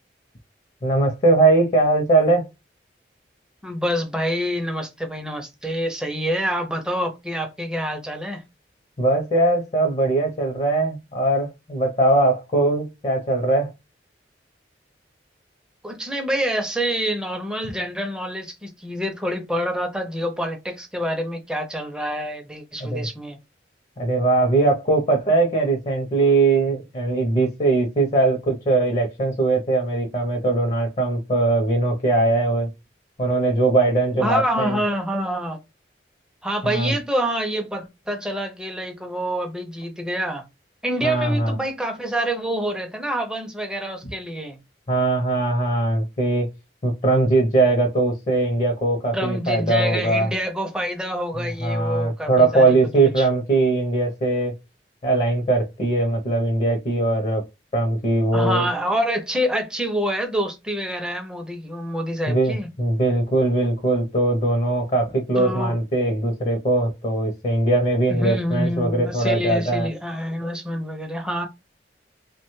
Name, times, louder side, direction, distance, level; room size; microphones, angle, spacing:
voice 1, 0.8-2.5 9.0-13.7 22.8-23.1 24.0-32.7 33.2-34.8 36.6-36.9 41.0-41.6 44.9-46.5 46.8-50.3 51.3-54.5 55.0-57.4 57.7-58.7 62.3-69.9, right 2 dB, 40° left, 0.6 m, -20 dB
voice 2, 3.6-8.4 15.8-23.4 34.2-35.6 36.4-40.4 40.8-44.6 49.1-52.8 53.2-53.3 58.3-62.7 65.4-65.8 68.1-71.5, equal, 5° right, 0.5 m, -27 dB
2.8 x 2.2 x 3.0 m
head